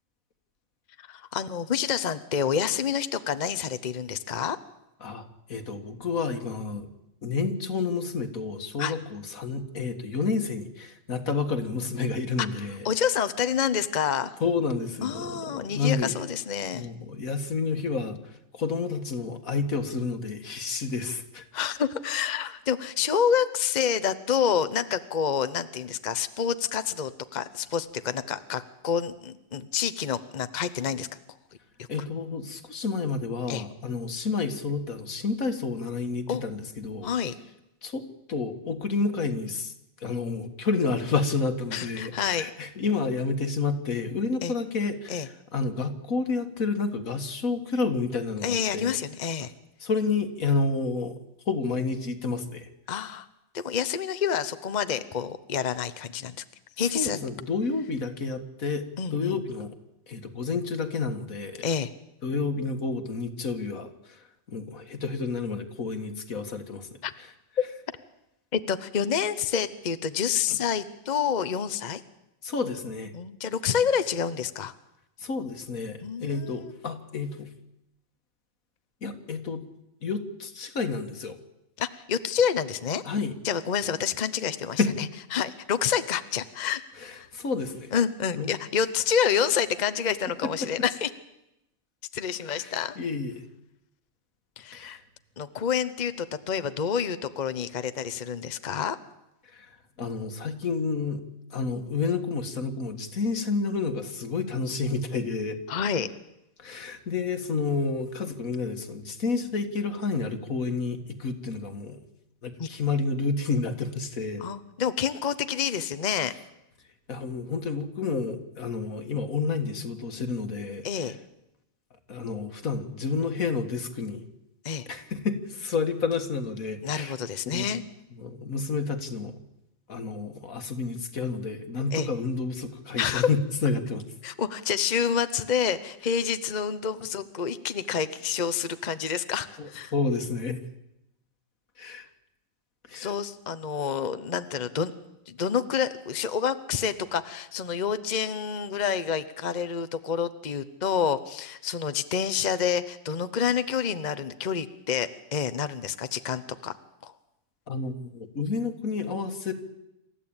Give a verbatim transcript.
あの、藤田さんってお休みの日とか何されているんですか？あ、えっと、僕は今、年長の娘と小学校さん、えっと、よねん生になったばかりの娘がいるのおで、嬢さんお二人なんですか？そうなんですああー、よ。賑やかそうでなんで、すね。もう休みの日は子供たちの相手をするので必死です。でも、小学生だと、なんかこう、なんていうんですか、スポーツ活動とか、スポーツっていうか、なんか学校、ん地域の、なんか入ってないんですかこうよく。えっと、少し前までええ。は、あの、姉妹揃ってあの、新体操を習いに行ってたんお、ですけど、はい。ちょっと送り迎えにす、あの、距離のある場所だったので、はい。今はやめてしまって、上の子だえ、け、ええ。あの、学校でやってるなんか合唱クラブみたいなのがあっええ、ありますよね。て、ええ。それに、あの、ほぼ毎日行ってますね。ああ、でも休みの日はそこまでこう、やらない感じなんですけど。平日だ、そうですね。土曜日だけやって、うん土曜日うん。の、えっと、午前中だけなので、ええ。土曜日の午後と日曜日は、もうヘトヘトになるまで公園に付き合わされてますね。えっと、よねん生っていうとじゅっさいとよんさい？そうですね。んじゃあろくさいぐらい違うんですか？そうですうね。えっと、ーん。あ、えっと、いや、えっと、よっつ違いなんですよ。あ、よっつ違いなんですね。はい。じゃあごめんなさい。私勘違いしてましたね。はい。ろくさいか。じゃそうですあ。うね。んうん。いや、ろよっつ違うよんさいって勘違いしたのかもしれない。失礼しました。いえいえ。の公園っていうと、例えばどういうところに行かれたりするんですか？あの、最近、あの、上の子も下の子も自転車に乗るのがすごい楽しいみたいで、はい。で、その、家族みんなでその自転車で行ける範囲のある公園に行くっていうのがもう、なんかに決まりのルーティンになってまして、あ、でも健康的でいいですよね。いや、もう本当に僕も、あの、今オンラインで仕事をしてるので、ええ、あの、普段自分の部屋のデスクに ええ。座りっぱなしなので、なるほどですもね。う娘たちの、あの、遊びに付き合うので、なんとかええ。運動不足解消につながってます。お、じゃあ週末で平日の運動不足を一気に解消する感じですか？そうですね。そう、あの、なんていうの、ど、どのくらい、小学生とか、その幼稚園ぐらいが行かれるところっていうと、その自転車でどのくらいの距離になるんで、距離って、ええ、なるんですか時間とか。あの、上の子に合わせ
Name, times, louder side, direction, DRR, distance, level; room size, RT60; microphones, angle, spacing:
voice 1, 1.1-4.6 8.8-8.9 12.4-12.5 12.8-14.4 15.0-16.9 21.5-31.1 33.5-33.6 36.3-36.4 37.0-37.3 41.7-42.5 44.4-44.5 45.1-45.3 48.4-49.5 52.9-53.3 53.5-56.4 56.8-57.2 59.0-59.4 61.6-61.9 67.0-67.1 68.5-72.0 73.1-74.7 76.0-76.6 81.8-83.0 83.4-84.8 85.3-87.3 87.9-91.1 92.1-93.0 94.6-95.0 95.4-99.0 105.7-106.1 112.6-112.7 114.4-116.3 120.8-121.2 124.6-124.9 126.8-127.8 131.9-132.1 133.0-133.3 134.2-139.9 142.9-144.9 145.3-156.7 157.0-157.1, left 8 dB, 35° left, 12 dB, 0.9 m, -28 dB
voice 2, 5.0-6.9 7.2-12.9 14.4-16.1 16.7-21.4 31.9-37.1 37.8-39.7 40.0-49.0 49.8-51.2 51.5-52.7 56.9-59.8 60.1-61.7 62.2-67.0 70.5-70.6 72.4-73.1 75.2-77.5 79.0-79.6 80.0-81.4 83.1-83.3 84.8-84.9 87.0-87.9 88.3-88.5 90.4-90.7 92.6-93.4 94.7-95.0 99.5-101.2 101.5-105.6 106.6-112.0 112.4-114.4 117.1-121.2 122.1-124.3 124.9-127.1 127.5-127.7 128.2-129.4 129.9-134.1 139.6-140.6 141.8-142.1 142.9-143.1 157.7-159.5, left 4 dB, 80° left, 8 dB, 2.2 m, -30 dB
27.5 x 14.0 x 8.9 m, 0.87 s
omnidirectional pair, 1.4 m